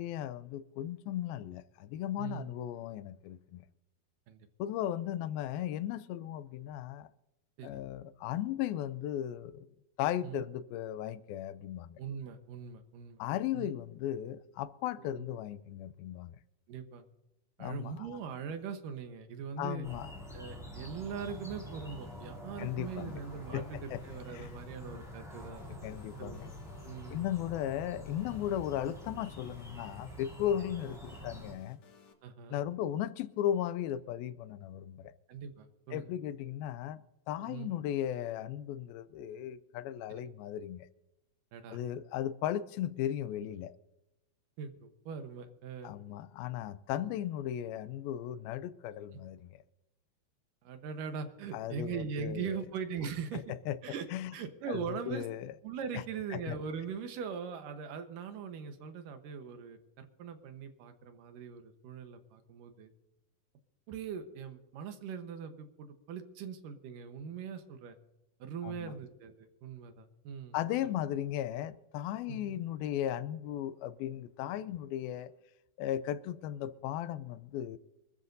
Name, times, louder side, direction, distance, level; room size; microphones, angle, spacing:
voice 1, 0.0-3.6 4.6-7.1 7.6-9.7 10.0-12.0 13.2-16.4 17.6-18.2 19.6-20.1 22.6-23.2 23.5-23.7 23.9-24.0 24.3-24.5 25.8-26.5 27.1-31.8 32.5-35.1 35.9-37.0 37.3-40.9 41.7-43.7 45.8-49.6 51.5-52.6 53.3-53.8 54.1-54.3 54.7-55.5 55.9-56.0 56.3-56.6 68.6-68.9 70.5-75.3 75.8-77.8, left 11 dB, 85° left, 2.5 m, -36 dB
voice 2, 2.2-2.6 4.3-4.4 7.6-7.8 10.2-10.4 12.0-13.2 13.5-13.7 15.2-15.3 16.7-17.0 17.6-19.9 20.3-25.7 26.2-26.5 26.8-27.2 32.2-32.6 35.3-36.1 37.4-37.7 41.5-41.8 44.6-45.9 47.0-47.1 50.6-53.4 53.8-54.1 54.3-55.3 55.6-62.9 63.9-68.0 68.4-70.6 70.8-70.9 72.3-72.6, right 6 dB, 70° right, 2.6 m, -41 dB
sound 1, 19.8-31.5, equal, ahead, 2.9 m, -47 dB
sound 2, 21.2-32.1, left 8 dB, 60° left, 1.5 m, -59 dB
25.0 x 13.5 x 2.7 m
omnidirectional pair, 4.2 m